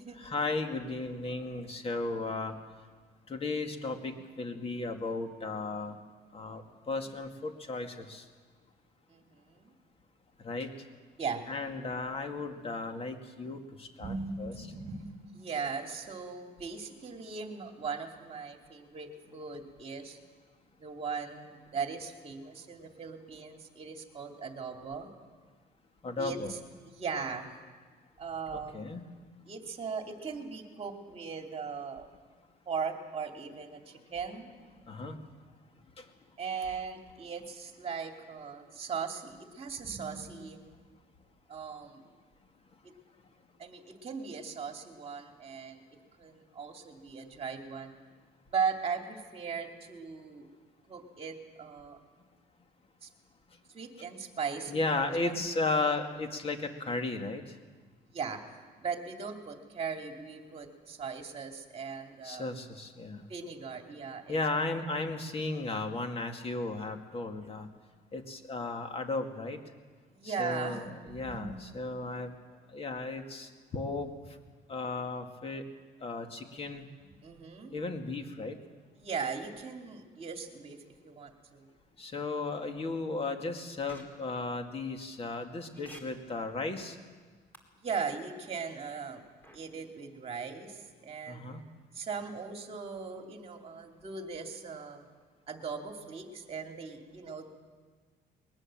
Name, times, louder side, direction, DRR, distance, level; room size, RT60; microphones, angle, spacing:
voice 1, 0.2-2.6 3.3-6.0 6.3-8.3 10.4-10.7 11.5-14.1 14.4-14.5 26.0-26.5 28.5-29.0 34.9-35.2 36.0-36.1 54.7-57.5 62.2-63.3 64.3-67.7 68.1-69.6 70.2-72.4 72.7-74.4 74.7-75.6 76.0-76.9 77.7-78.6 82.0-87.0 91.3-91.6, left 3 dB, 35° left, 5 dB, 2.3 m, -35 dB
voice 2, 9.1-9.7 11.2-11.4 14.0-20.2 20.8-25.1 26.2-26.6 26.8-27.5 28.2-28.8 29.5-32.1 32.7-34.5 36.4-40.6 41.5-42.0 42.8-42.9 43.6-45.8 46.2-47.9 48.5-50.5 50.9-52.0 53.0-53.1 53.7-55.4 58.1-62.6 63.3-64.4 70.1-71.6 77.2-77.7 79.0-80.8 81.0-81.7 87.8-89.2 89.5-91.4 91.9-95.0 95.5-97.5, right 5 dB, 35° right, 4 dB, 2.5 m, -38 dB
sound 1, 83.9-84.0 85.7-86.0 87.5-87.6 89.4-89.6, right 1 dB, 10° left, 3.7 m, -49 dB
21.0 x 19.5 x 7.6 m, 1.5 s
cardioid pair, 110°, 17 cm